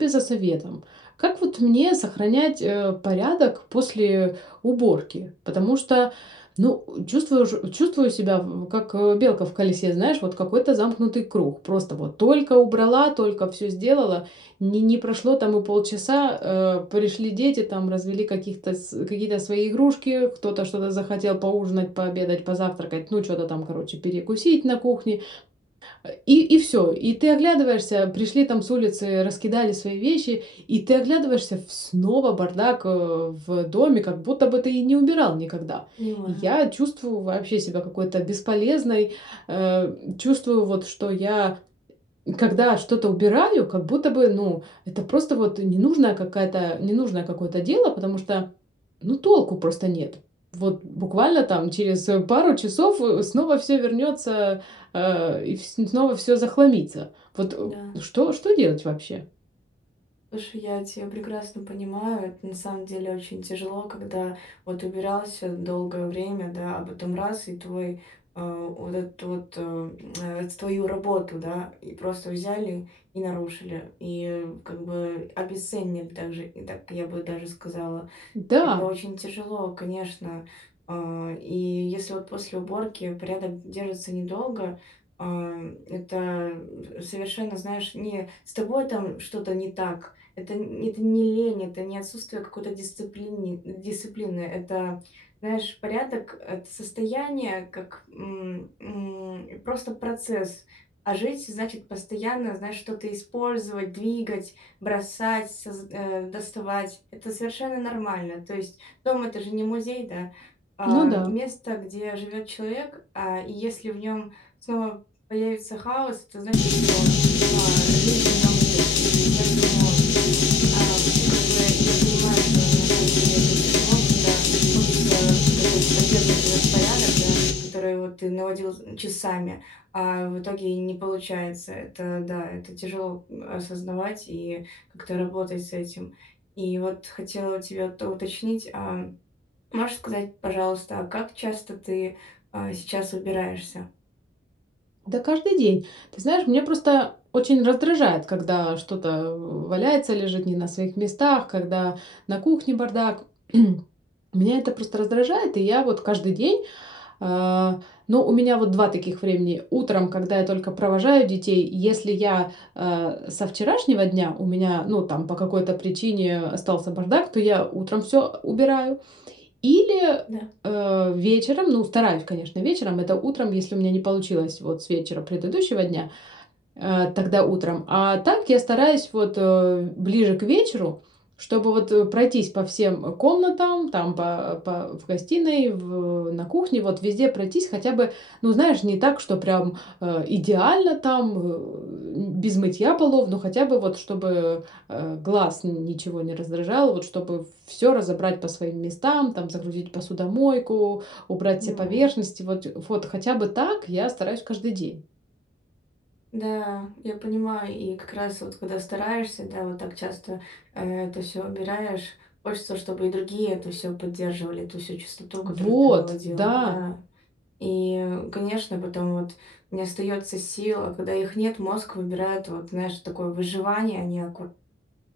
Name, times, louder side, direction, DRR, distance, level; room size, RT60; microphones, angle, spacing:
voice 1, 0.0-25.4 25.8-35.8 36.4-41.5 42.3-48.5 49.0-50.1 50.5-57.0 57.3-59.2 78.3-78.9 110.9-111.3 145.1-147.1 147.3-153.1 153.5-153.8 154.3-169.0 169.3-169.4 169.6-170.2 170.6-176.4 176.8-180.9 181.5-205.0 215.4-216.0 216.3-216.8, right 1 dB, 25° right, 5 dB, 0.4 m, -22 dB
voice 2, 36.0-36.5 57.6-57.9 60.3-78.3 78.6-90.0 90.5-107.0 107.2-110.5 110.8-112.9 113.1-115.0 115.3-118.9 119.4-120.0 120.7-134.8 135.1-136.3 136.6-139.1 139.7-143.9 170.3-170.5 201.6-202.1 206.3-212.1 212.4-217.0 217.6-224.4, left 1 dB, 35° left, -1 dB, 1.2 m, -30 dB
sound 1, 116.5-127.7, left 4 dB, 80° left, 0.5 m, -20 dB
4.5 x 2.1 x 2.2 m, 0.28 s
head